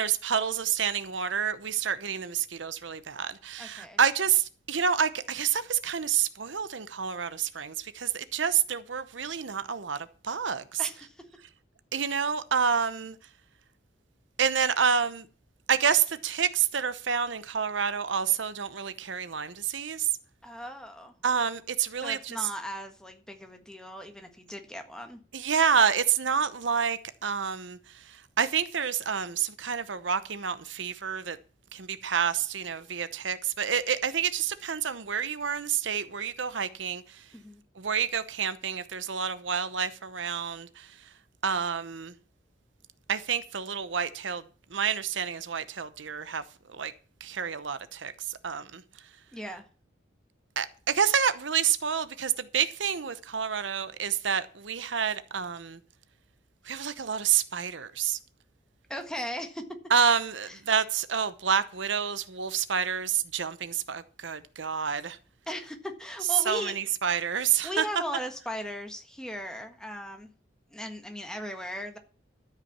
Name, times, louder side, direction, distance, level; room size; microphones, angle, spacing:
voice 1, 0.0-10.0 10.2-10.8 11.9-13.2 14.4-15.3 15.7-20.1 21.2-22.4 25.3-27.8 28.4-31.4 31.7-37.0 37.8-40.7 41.4-42.1 43.1-44.4 44.7-46.4 46.7-46.9 47.2-48.1 48.4-48.8 50.6-55.8 56.7-58.2 59.9-65.2 66.5-67.8, right 7 dB, 75° right, 0.8 m, -28 dB
voice 2, 3.6-4.0 10.8-11.2 20.4-21.1 22.0-25.2 37.3-37.6 49.3-49.6 58.9-59.8 60.4-60.6 65.5-66.8 67.6-70.3 70.7-72.0, equal, 5° left, 1.5 m, -38 dB
13.0 x 5.8 x 7.3 m
head